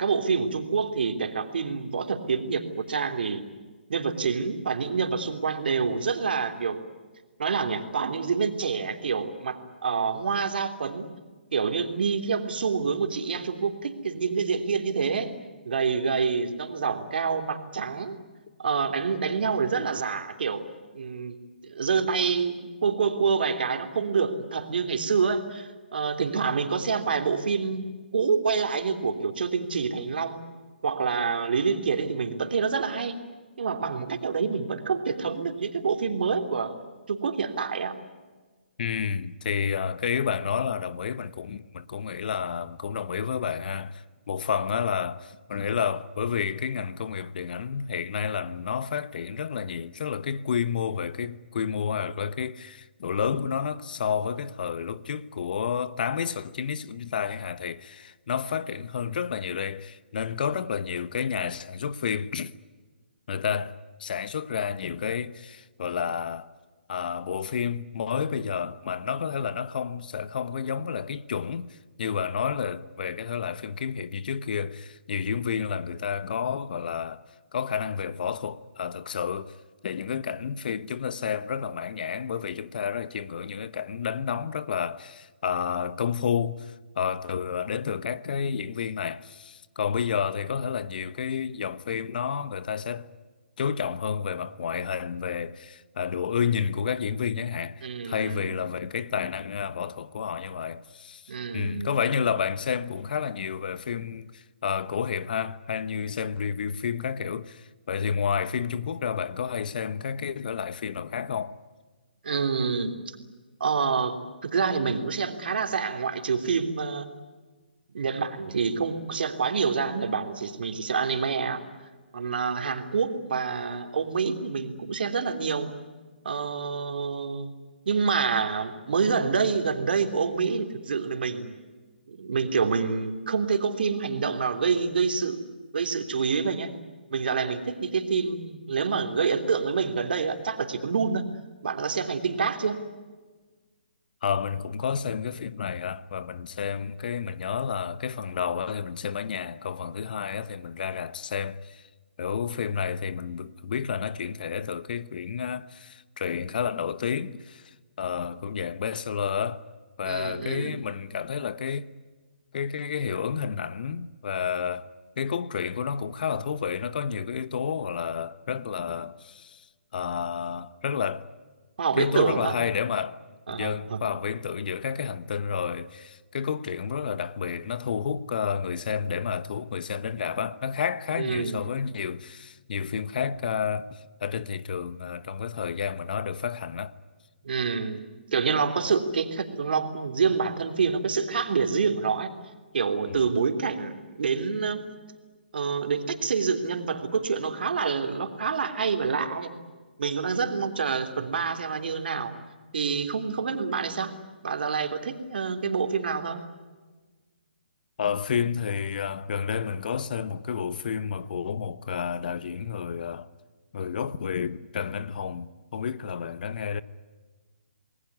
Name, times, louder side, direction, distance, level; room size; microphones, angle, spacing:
voice 1, 0.0-3.4 3.9-6.8 7.4-11.1 11.5-15.3 15.6-18.2 18.6-20.7 20.9-21.4 21.6-30.4 30.8-33.2 33.6-36.7 37.1-37.9 97.8-98.6 101.3-101.9 112.2-113.2 113.6-114.2 114.4-117.1 117.9-121.6 122.1-125.7 126.2-127.5 127.8-131.6 132.1-135.4 135.7-136.7 137.1-141.3 141.6-142.8 160.0-160.8 171.8-172.5 173.5-174.0 181.2-181.6 187.4-188.0 188.3-192.3 192.7-194.8 195.5-199.5 200.0-202.3 202.7-204.2 204.4-206.4, right 5 dB, 60° right, 3.2 m, -27 dB
voice 2, 38.8-62.5 63.3-66.5 66.9-77.2 77.5-79.6 79.8-93.1 93.6-111.6 144.2-151.8 152.2-159.6 160.0-161.9 162.5-169.6 169.9-171.3 172.0-173.2 173.5-186.9 193.1-193.3 208.0-213.3 213.7-216.8, left 7 dB, 50° left, 1.1 m, -30 dB
29.0 x 20.0 x 9.6 m
figure-of-eight pair, 145°, 6 cm